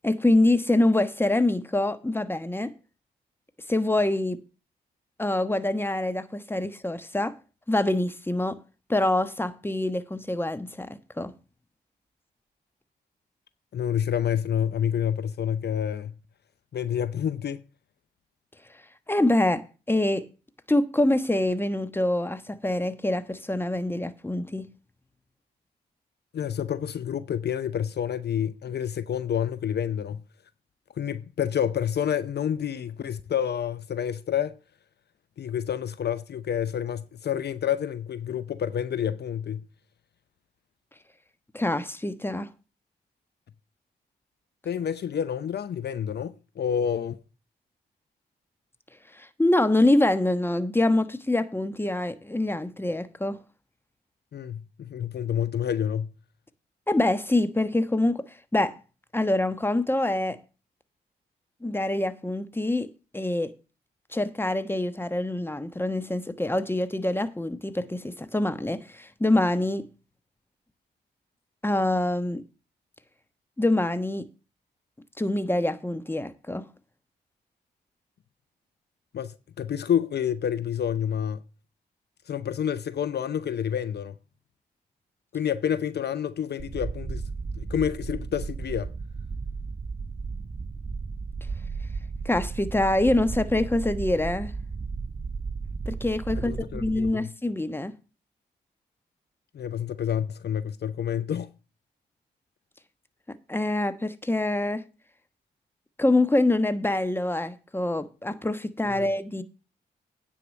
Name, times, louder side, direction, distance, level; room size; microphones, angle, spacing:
voice 1, 0.0-2.7 3.7-4.4 5.2-7.4 7.7-8.6 8.9-11.3 19.1-20.3 20.7-24.7 41.5-42.5 49.1-53.4 56.9-58.2 58.5-58.8 59.1-60.4 61.6-62.9 63.1-63.5 64.1-69.9 71.6-72.4 73.6-74.3 75.2-76.7 92.2-94.5 95.8-97.9 103.5-104.8 106.0-109.4, left 1 dB, 10° left, 1.2 m, -25 dB
voice 2, 13.7-16.1 16.7-17.6 26.3-30.2 31.0-34.6 35.4-39.7 44.6-47.2 54.3-56.1 79.1-81.4 82.3-84.1 85.3-87.2 87.6-88.9 96.3-97.2 99.5-101.5 108.9-109.0, left 9 dB, 65° left, 0.6 m, -28 dB
Starship bridge ambience, 86.6-97.1, right 4 dB, 35° right, 0.9 m, -34 dB
9.7 x 4.9 x 7.2 m
supercardioid pair, 45°, 18 cm